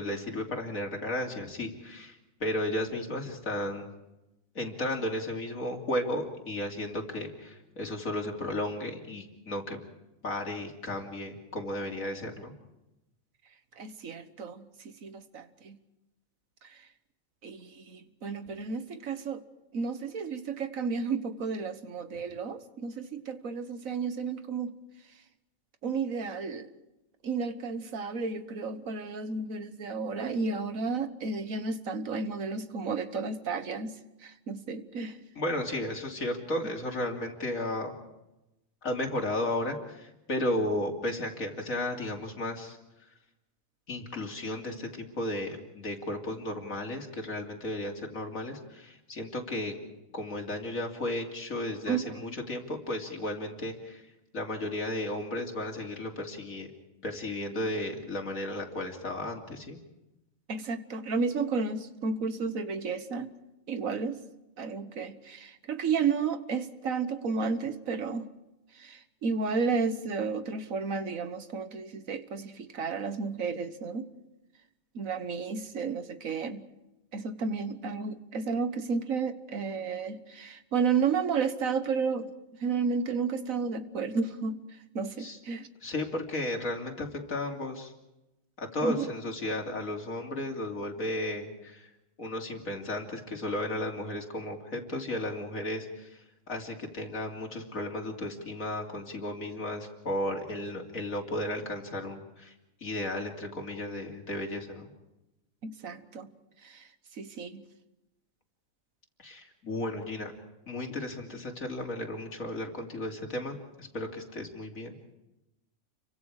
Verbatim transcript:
les sirve para generar ganancias, sí, pero ellas mismas están entrando en ese mismo juego y haciendo que eso solo se prolongue y no que pare y cambie como debería de ser, ¿no? Es cierto, sí, sí, bastante. Y bueno, pero en este caso, no sé si has visto que ha cambiado un poco de los modelos. No sé si te acuerdas, hace años eran como un ideal inalcanzable, yo creo, para las mujeres de ahora. Y ahora eh, ya no es tanto, hay modelos como de todas tallas, no sé. Bueno, sí, eso es cierto, eso realmente ha, ha mejorado ahora, pero pese a que haya, digamos, más inclusión de este tipo de, de cuerpos normales, que realmente deberían ser normales, siento que como el daño ya fue hecho desde hace Ujú. mucho tiempo, pues igualmente la mayoría de hombres van a seguirlo persigui- percibiendo de la manera en la cual estaba antes, ¿sí? Exacto. Lo mismo con los concursos de belleza, iguales, algo que creo que ya no es tanto como antes, pero igual es eh, otra forma, digamos, como tú dices, de cosificar a las mujeres, ¿no? La Miss, eh, no sé qué. Eso también algo- es algo que siempre, eh, bueno, no me ha molestado, pero generalmente nunca he estado de acuerdo. No sé. S- Sí, porque realmente afecta a ambos, a todos Ujú. en sociedad, a los hombres los vuelve unos impensantes que solo ven a las mujeres como objetos y a las mujeres hace que tengan muchos problemas de autoestima consigo mismas por el, no- el no poder alcanzar un ideal, entre comillas, de, de belleza, ¿no? Exacto. Sí, sí. Bueno, Gina, muy interesante esta charla, me alegró mucho hablar contigo de este tema, espero que estés muy bien.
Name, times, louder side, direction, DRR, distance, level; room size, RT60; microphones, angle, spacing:
voice 1, 0.0-3.9 4.5-9.8 10.2-12.5 35.3-38.0 38.8-42.8 43.9-49.7 50.1-54.1 54.3-56.7 57.0-59.8 85.2-85.4 85.8-87.9 88.6-91.9 92.2-102.5 102.8-104.9 109.2-110.3 110.7-115.1, left 1 dB, 75° left, 2 dB, 3.3 m, -34 dB
voice 2, 13.8-15.8 16.6-16.8 17.4-19.4 19.7-24.7 25.8-26.7 27.2-35.2 51.9-52.2 60.5-63.3 63.7-64.2 64.6-68.3 68.8-74.1 75.0-76.6 77.1-82.3 82.6-84.6 85.0-85.7 88.8-89.1 105.6-106.3 106.6-106.9 107.2-107.6, right 5 dB, 80° right, 10 dB, 1.7 m, -32 dB
30.0 x 24.5 x 4.9 m, 0.94 s
omnidirectional pair, 1.4 m